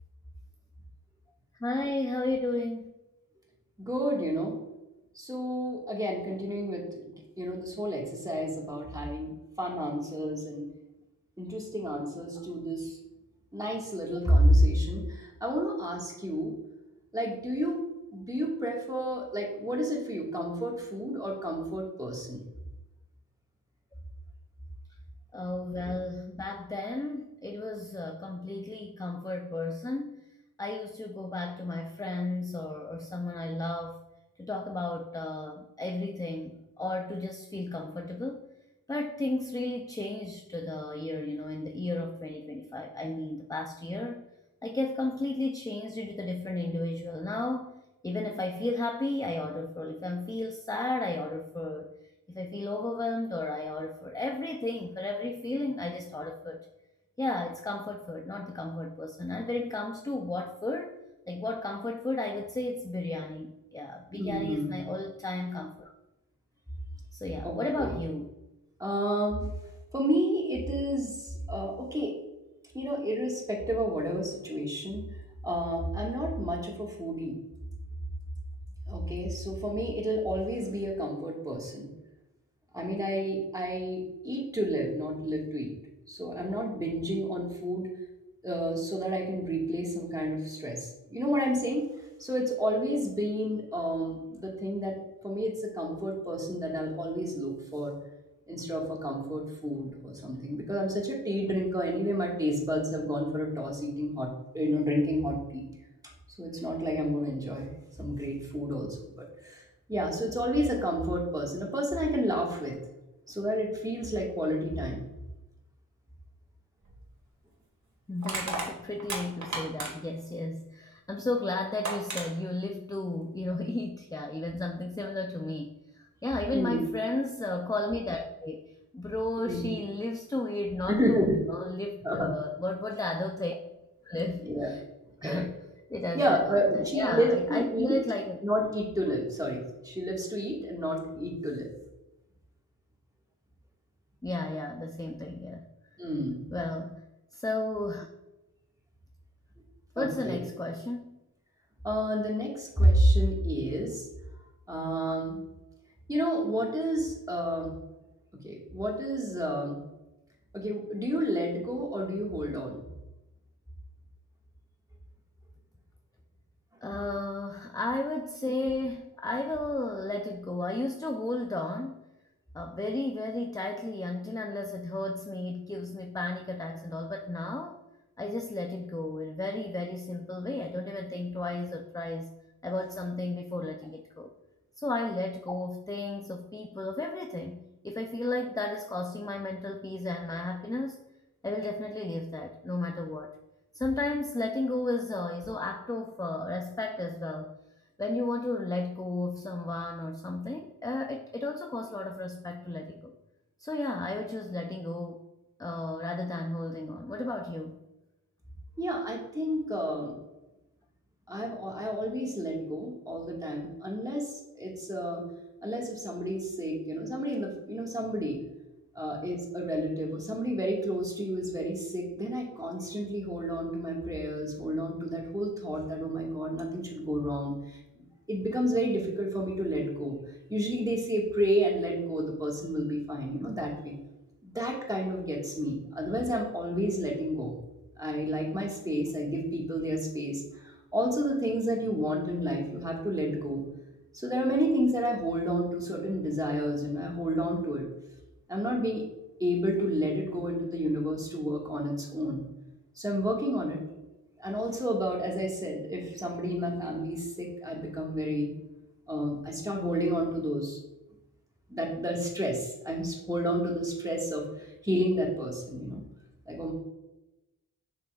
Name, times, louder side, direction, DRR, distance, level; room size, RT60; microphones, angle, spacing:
voice 1, 1.6-2.9 25.3-30.2 30.6-34.0 34.4-38.4 38.9-44.2 44.6-47.8 48.0-51.9 52.3-56.6 57.2-61.0 61.3-65.9 67.1-68.3 118.1-128.6 128.9-133.6 134.0-134.8 135.2-135.6 135.9-138.4 139.1-139.2 144.2-145.7 146.5-147.0 147.3-148.1 150.0-151.1 166.8-172.0 172.5-177.8 178.2-182.3 182.6-184.3 184.8-191.0 191.4-193.4 193.7-197.6 198.0-203.1 203.6-205.2 205.6-207.8, left 2 dB, 10° left, 3 dB, 0.4 m, -34 dB
voice 2, 3.8-4.6 5.1-6.8 7.4-10.6 11.4-13.0 13.5-16.5 17.1-17.8 18.1-22.4 64.1-64.8 67.4-68.0 68.8-69.5 69.9-72.1 72.7-75.0 75.4-77.3 78.9-81.9 82.7-85.7 86.1-87.9 88.4-91.8 92.2-94.9 95.2-97.9 98.5-105.6 106.4-107.7 108.0-109.6 109.9-112.7 113.3-115.0 126.5-126.8 129.5-129.7 130.9-131.4 132.0-132.3 134.4-134.7 135.2-135.4 136.1-137.9 138.4-141.7 146.0-146.5 150.0-150.4 151.8-154.0 154.7-155.4 156.1-157.7 158.4-159.8 160.5-162.8 208.8-210.2 211.3-215.2 215.6-218.4 218.9-230.2 230.5-233.9 234.4-237.5 238.0-243.6 244.1-247.8 248.5-249.0 249.4-252.4 253.0-253.8 254.4-258.5 259.1-260.8 261.7-264.5 264.8-266.0 266.5-266.7, equal, 10° right, -1 dB, 1.7 m, -30 dB
Crushing, 116.8-117.0 118.2-120.2 121.4-121.5 121.8-122.3, right 2 dB, 50° right, 1.7 m, -34 dB
6.9 x 6.2 x 2.4 m, 0.98 s
wide cardioid pair, 65°, 36 cm